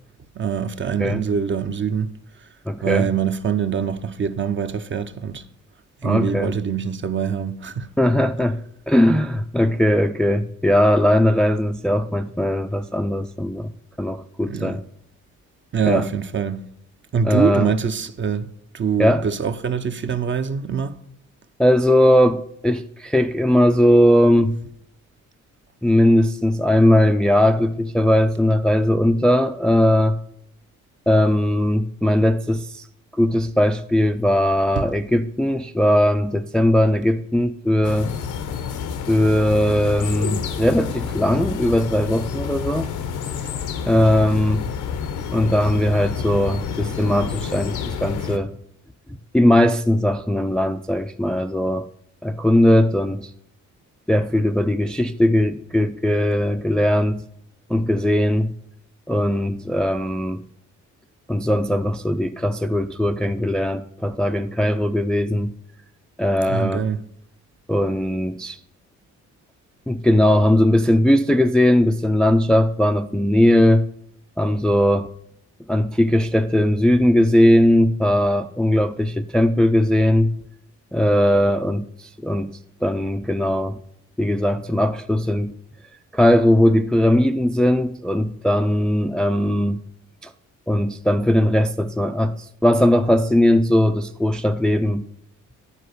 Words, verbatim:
äh, auf der einen okay. Insel da im Süden, okay. weil meine Freundin dann noch nach Vietnam weiterfährt und irgendwie okay. wollte die mich nicht dabei haben. Okay, okay. Ja, alleine reisen ist ja auch manchmal was anderes und kann auch gut sein. Ja, ja. auf jeden Fall. Und du, äh, du meintest, äh, du ja? bist auch relativ viel am Reisen immer? Also ich krieg immer so mindestens einmal im Jahr glücklicherweise eine Reise unter. Äh, ähm, mein letztes gutes Beispiel war Ägypten. Ich war im Dezember in Ägypten für, für ähm, relativ lang, über drei Wochen oder so. Ähm, und da haben wir halt so systematisch eigentlich das ganze, die meisten Sachen im Land, sag ich mal, also erkundet und sehr viel über die Geschichte ge ge ge gelernt und gesehen und, ähm, und sonst einfach so die krasse Kultur kennengelernt, ein paar Tage in Kairo gewesen äh, okay. und genau, haben so ein bisschen Wüste gesehen, ein bisschen Landschaft, waren auf dem Nil, haben so antike Städte im Süden gesehen, ein paar unglaubliche Tempel gesehen äh, und, und dann genau, wie gesagt, zum Abschluss in Kairo, wo die Pyramiden sind und dann ähm, und dann für den Rest hat es einfach faszinierend, so das Großstadtleben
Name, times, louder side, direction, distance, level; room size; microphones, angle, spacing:
voice 1, 0.4-2.1 2.8-5.4 6.0-7.9 14.4-14.8 15.7-16.6 17.1-18.5 18.7-21.0 34.8-34.9 66.4-67.0, right 7 dB, 40° right, 0.7 m, -24 dB
voice 2, 2.7-3.1 6.0-6.5 8.0-8.6 8.9-13.7 14.0-14.8 15.8-16.1 17.2-17.7 19.0-19.2 21.6-24.6 25.8-30.2 31.1-32.9 33.1-38.1 39.1-42.9 43.8-44.7 45.3-48.5 49.3-51.9 52.2-53.3 54.1-57.2 57.7-58.5 59.1-60.4 61.3-65.5 66.2-66.9 67.7-68.6 69.9-73.9 74.4-75.1 75.7-80.3 80.9-82.5 82.8-83.8 84.2-85.5 86.1-89.8 90.2-90.3 90.7-95.1, left 1 dB, 5° left, 0.4 m, -19 dB
sound 1, 37.8-48.4, left 7 dB, 90° left, 0.9 m, -29 dB
10.0 x 4.6 x 6.6 m
cardioid pair, 90°, 30 cm